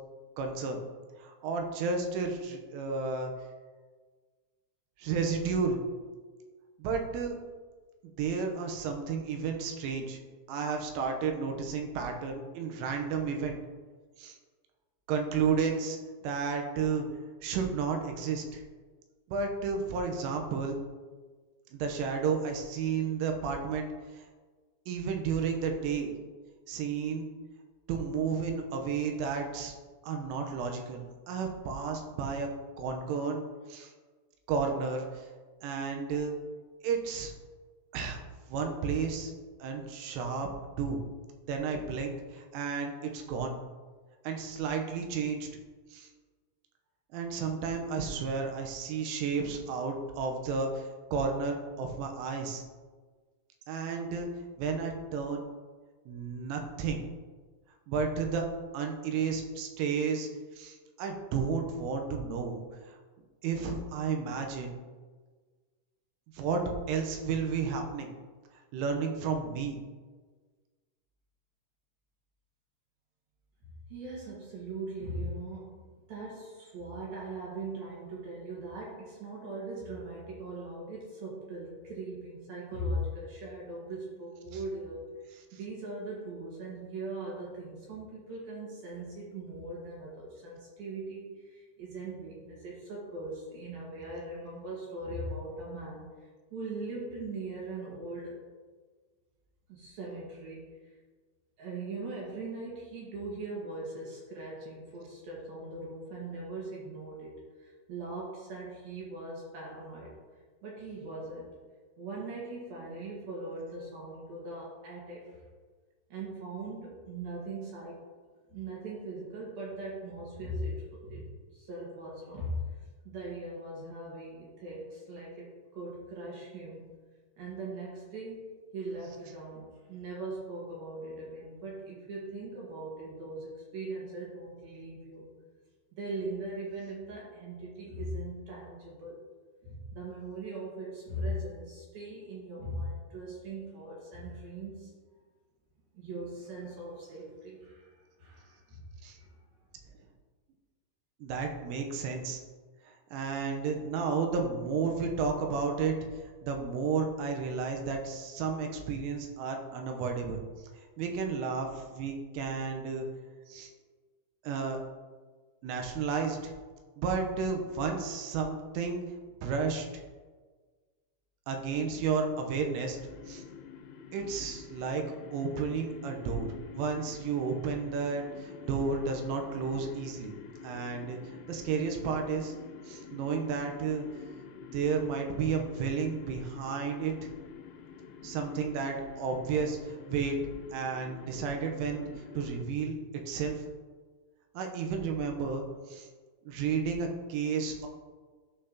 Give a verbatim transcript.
concern, or just a uh, residue. But uh, there are something even strange. I have started noticing pattern in random event conclusions that uh, should not exist. But uh, for example, the shadow I see in the apartment even during the day seem to move in a way that's are not logical. I have passed by a concern corner and uh, it's one place and sharp too. Then I blink and it's gone and slightly changed. And sometimes I swear I see shapes out of the corner of my eyes. And uh, when I turn, nothing but the unerased stays. I don't want to know if I imagine what else will be happening, learning from me. Yes, absolutely. You know, that's what I have been trying to tell you, that it's not always dramatic or loud. It's subtle, creeping, psychological, shadow, whisper, cold air. These are the tools, and here are the things. Some people can sense it more than others. Sensitivity isn't weakness, it's a curse in a way. I remember a story about a man who lived near an old cemetery. Uh, you know, every night he do hear voices, scratching, footsteps on the roof, and never ignored it. Laughed, said he was paranoid, but he wasn't. One night he finally followed the sound to the attic and found nothing psych- nothing physical, but the atmosphere it, itself was wrong. The air was heavy, thick, like it could crush him. And the next day he left town, never spoke about it again. But if you think about it, those experiences don't leave you. They linger even if the entity isn't tangible. The memory of its presence stay in your mind, twisting thoughts and dreams your sense of safety. That makes sense. And now, the more we talk about it, the more I realize that some experiences are unavoidable. We can laugh, we can uh, nationalized, but uh, once something brushed against your awareness, it's like opening a door. Once you open that door, does not close easily. And the scariest part is knowing that uh, there might be a willing behind it, something that obvious wait and decided when to reveal itself. I even remember reading a case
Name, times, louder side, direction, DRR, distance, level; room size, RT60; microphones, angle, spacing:
voice 1, 0.4-0.8 1.2-3.3 5.0-5.8 6.8-7.4 8.2-10.2 10.5-13.6 14.2-14.4 15.1-16.0 16.2-17.0 17.4-18.6 19.3-20.8 21.7-23.9 24.1-24.2 24.9-26.1 26.7-27.3 27.9-29.7 30.0-32.5 32.8-33.4 33.7-33.9 34.5-35.3 35.6-36.3 36.8-37.3 37.9-38.2 38.5-39.3 39.6-40.5 40.8-41.1 41.5-43.5 44.2-45.5 45.9-46.1 47.1-52.6 53.7-54.3 54.6-55.4 56.1-57.0 57.9-58.4 58.7-60.3 60.6-63.0 63.4-64.8 66.3-68.1 68.7-69.8 149.0-149.2 151.2-152.4 152.9-156.0 156.4-160.4 161.0-163.1 163.5-163.7 164.4-164.8 165.6-166.5 167.0-169.0 169.4-169.9 171.5-173.0 173.3-173.4 174.1-175.0 175.3-176.5 176.7-180.3 180.6-181.2 181.5-182.5 182.9-184.0 184.7-187.1 188.2-190.4 190.7-192.1 192.3-193.0 193.3-193.6 194.5-196.1 196.5-197.9, right 5 dB, 85° right, 3 dB, 3.3 m, -32 dB
voice 2, 73.9-85.0 85.5-98.4 99.7-100.7 101.6-110.2 110.6-111.5 112.0-115.4 116.1-118.0 118.5-122.7 123.0-126.9 127.4-135.3 135.9-139.2 139.6-144.9 145.9-148.8 149.2-149.4, right 2 dB, 60° right, -4 dB, 2.8 m, -40 dB
sound 1, 172.9-192.7, left 7 dB, 80° left, 3.0 m, -48 dB
13.0 x 5.7 x 2.8 m, 1.4 s
omnidirectional pair, 5.7 m